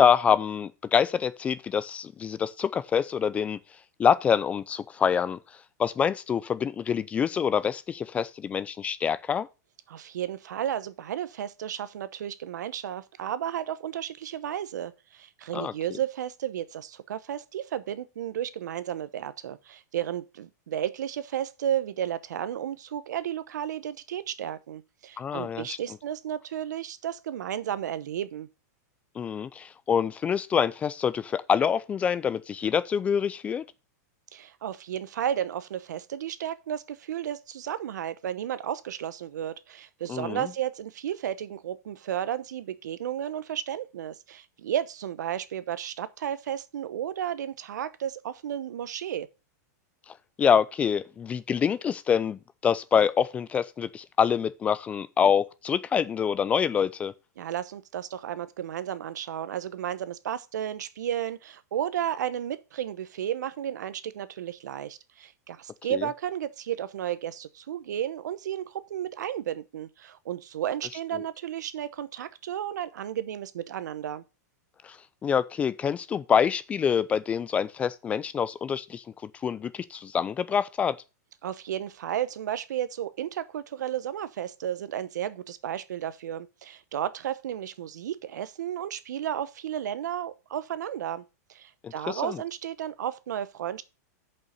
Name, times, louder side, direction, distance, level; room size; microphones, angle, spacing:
voice 1, 0.0-3.6 4.0-5.4 5.8-9.5 15.5-15.7 25.2-25.8 29.2-33.6 40.1-40.5 50.4-57.1 65.9-66.1 71.1-71.2 74.8-75.0 75.2-81.0 91.8-92.4, left 7 dB, 15° left, 0.4 m, -26 dB
voice 2, 9.9-28.5 34.3-49.3 57.4-74.2 81.4-91.2 91.5-93.8, right 10 dB, 85° right, 0.9 m, -33 dB
6.9 x 5.5 x 6.5 m
supercardioid pair, 155°, 9 cm